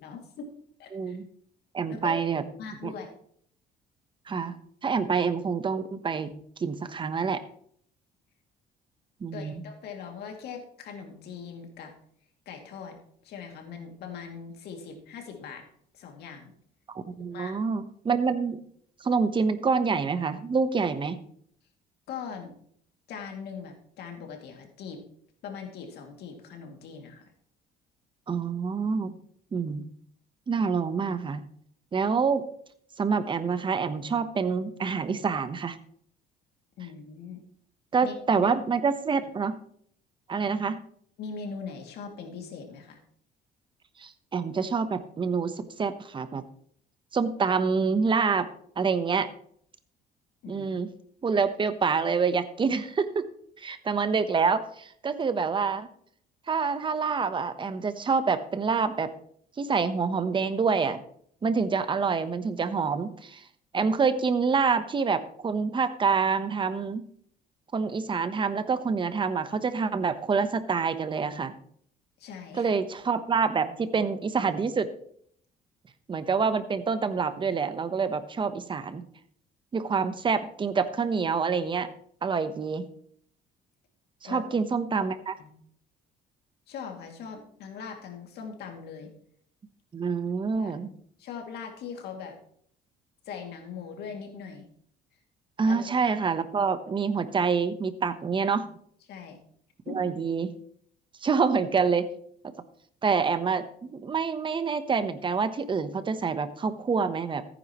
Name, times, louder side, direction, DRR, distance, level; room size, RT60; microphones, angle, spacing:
voice 1, 0.0-0.5 0.8-1.2 1.9-3.1 5.0-5.1 9.3-11.9 12.5-15.7 15.9-16.5 17.3-17.6 22.1-22.5 23.1-25.0 25.4-27.2 36.8-37.4 38.0-38.5 41.2-43.0 50.4-50.7 72.2-72.7 84.2-84.4 85.0-85.1 85.4-85.5 86.7-89.1 90.5-90.7 91.2-92.4 93.3-94.7 95.7-95.9 99.1-99.4 99.9-100.0, left 6 dB, 75° left, 3 dB, 2.4 m, -41 dB
voice 2, 0.9-1.3 1.7-2.4 2.8-2.9 4.3-4.5 4.8-7.4 9.2-9.6 16.9-18.6 19.0-21.2 28.3-29.2 29.5-29.9 30.5-31.4 31.9-32.4 33.0-35.8 37.9-39.6 40.3-40.8 44.0-46.4 47.1-48.5 48.8-49.3 50.5-50.9 51.2-53.3 53.6-55.9 56.5-59.1 59.6-61.0 61.4-63.4 63.7-67.0 67.7-71.5 72.5-74.9 76.1-79.1 79.7-81.9 82.2-82.9 84.2-85.3 89.9-90.9 95.6-98.7 99.9-100.5 101.2-102.1 102.4-102.5 103.0-107.4, right 5 dB, 30° right, 12 dB, 1.0 m, -27 dB
14.5 x 9.4 x 3.0 m, 0.63 s
cardioid pair, 110°, 17 cm